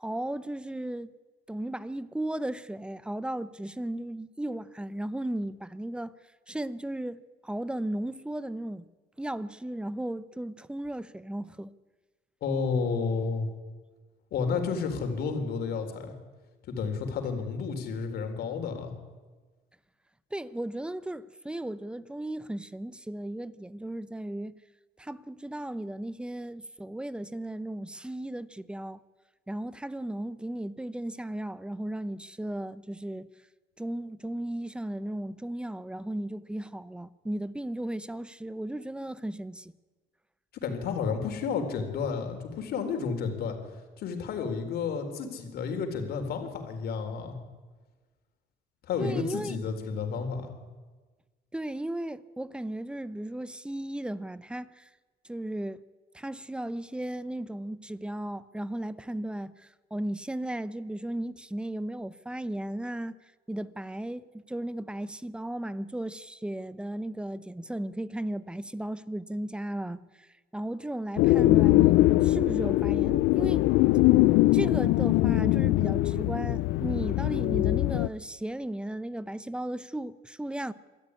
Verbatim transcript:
熬就是等于把一锅的水熬到只剩就一碗，然后你把那个剩就是熬的浓缩的那种药汁，然后就是冲热水然后喝。哦，哦，那就是很多很多的药材，就等于说它的浓度其实是非常高的啊。对，我觉得就是，所以我觉得中医很神奇的一个点就是在于，他不知道你的那些所谓的现在那种西医的指标，然后他就能给你对症下药，然后让你吃了就是中中医上的那种中药，然后你就可以好了，你的病就会消失，我就觉得很神奇。就感觉他好像不需要诊断啊，就不需要那种诊断，就是他有一个自己的一个诊断方法一样啊，他有一个对，因为自己的诊断方法。对，因为我感觉就是，比如说西医的话，它就是它需要一些那种指标，然后来判断哦，你现在就比如说你体内有没有发炎啊，你的白就是那个白细胞嘛，你做血的那个检测，你可以看你的白细胞是不是增加了，然后这种来判断你是不是有发炎，因为这个的话就是比较直观，你到底你的那个血里面的那个白细胞的数数量。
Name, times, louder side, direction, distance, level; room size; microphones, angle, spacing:
voice 1, 0.0-1.1 1.5-6.1 6.5-8.9 9.2-11.7 20.3-24.6 25.0-29.0 29.5-33.3 33.8-39.7 49.0-49.6 51.5-54.9 55.3-55.8 56.1-63.2 63.5-70.3 70.5-73.7 74.5-80.7, right 1 dB, 5° right, 0.8 m, -35 dB
voice 2, 12.4-13.5 14.3-16.1 16.7-18.9 40.6-43.6 44.0-47.4 48.9-50.5, left 5 dB, 70° left, 4.1 m, -31 dB
sound 1, 71.2-78.1, left 17 dB, 90° left, 0.6 m, -22 dB
25.5 x 13.5 x 9.8 m
cardioid pair, 110°, 17 cm